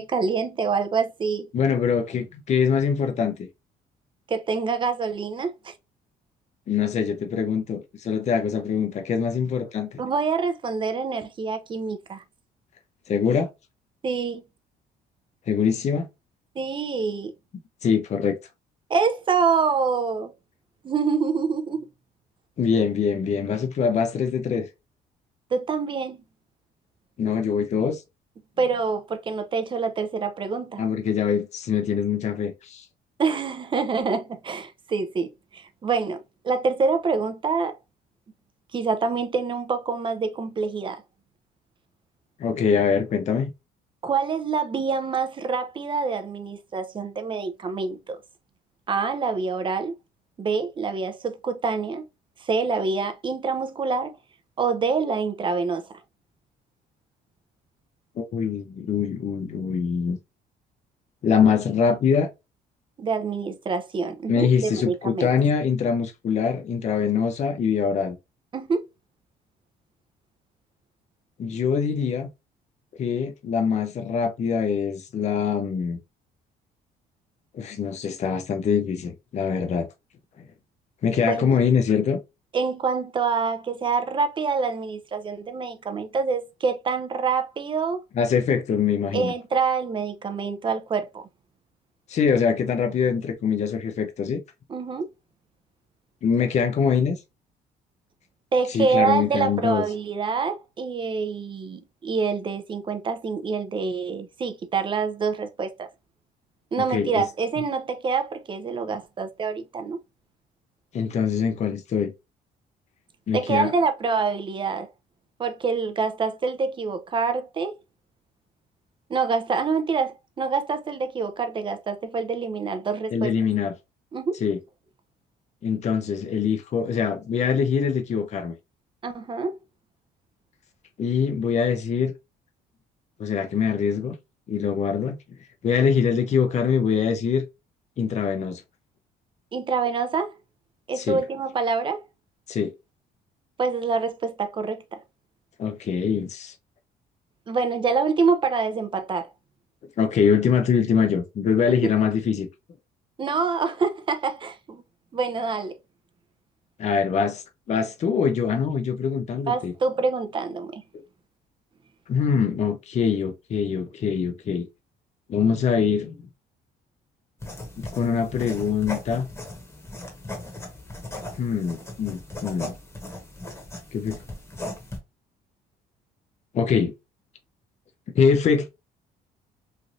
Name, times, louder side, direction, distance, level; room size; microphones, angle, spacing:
voice 1, 0.0-1.5 4.3-5.7 10.0-12.2 14.0-14.4 16.6-17.3 18.9-20.3 20.8-21.9 25.5-26.2 28.6-30.8 33.2-37.8 38.7-41.0 44.0-48.2 48.9-49.9 50.4-52.1 52.4-54.1 54.6-55.8 63.0-65.3 68.5-68.8 81.2-81.5 82.5-88.0 89.1-91.2 94.7-95.1 98.5-105.9 106.7-110.0 113.3-114.9 115.4-117.7 119.1-123.3 124.1-124.4 129.0-129.6 139.5-140.3 140.9-142.0 143.6-145.0 147.5-149.3 153.2-154.8 155.1-155.8 159.5-160.8, right 5 dB, 30° right, 0.5 m, -26 dB
voice 2, 1.5-3.5 6.7-10.0 13.1-13.5 15.5-16.1 17.8-18.4 22.6-24.7 27.2-28.0 30.8-32.8 42.4-43.5 58.2-60.2 61.2-62.3 64.3-68.2 71.4-72.3 73.0-76.0 77.5-79.9 81.0-82.2 88.1-89.3 92.1-94.4 96.2-97.2 98.7-99.8 106.9-107.2 110.9-112.1 113.3-113.7 123.1-123.7 124.4-124.6 125.6-128.6 131.0-132.1 133.2-134.1 134.5-135.2 135.6-137.4 138.0-138.6 141.0-141.2 142.5-142.7 145.6-146.5 150.0-152.5 156.8-159.7 160.9-161.0 162.1-164.7 165.3-166.2 167.8-169.3 171.4-172.7 173.9-174.2 176.5-176.9 178.1-178.7, left 6 dB, 40° left, 0.6 m, -23 dB
sound 1, 167.4-175.0, left 1 dB, 15° left, 1.1 m, -38 dB
3.2 x 2.6 x 2.5 m
cardioid pair, 110°, 17 cm